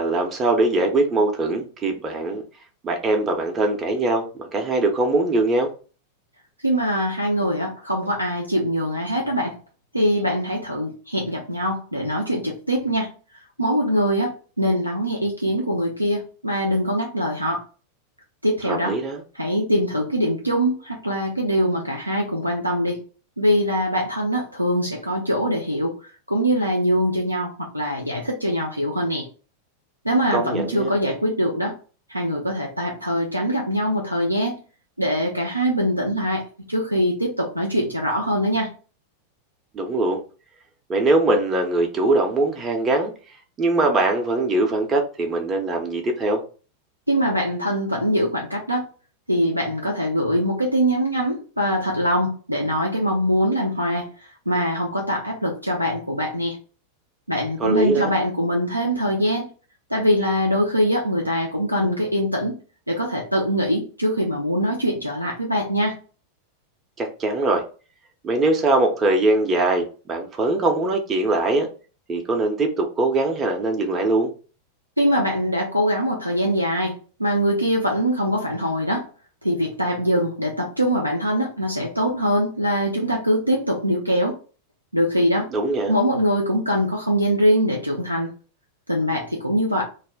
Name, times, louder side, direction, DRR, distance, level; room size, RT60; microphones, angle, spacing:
voice 1, 0.0-2.4 2.8-5.7 18.6-19.2 30.3-30.9 39.7-40.2 40.9-43.1 43.6-46.4 57.6-58.1 67.0-67.6 68.2-71.7 72.1-74.3 85.5-85.9, right 2 dB, 25° right, 2 dB, 0.5 m, -22 dB
voice 2, 6.6-9.6 9.9-13.1 13.6-17.6 18.4-19.0 19.3-23.0 23.4-26.0 26.3-29.3 30.0-31.8 32.1-34.6 35.0-38.7 47.1-48.9 49.3-54.1 54.5-56.6 57.3-59.5 59.9-62.6 62.9-66.0 75.0-79.1 79.4-84.4 84.9-85.5 85.9-88.3 88.9-89.8, equal, 90° right, -1 dB, 0.4 m, -23 dB
2.3 x 2.1 x 3.3 m, 0.37 s
figure-of-eight pair, 90°, 0 cm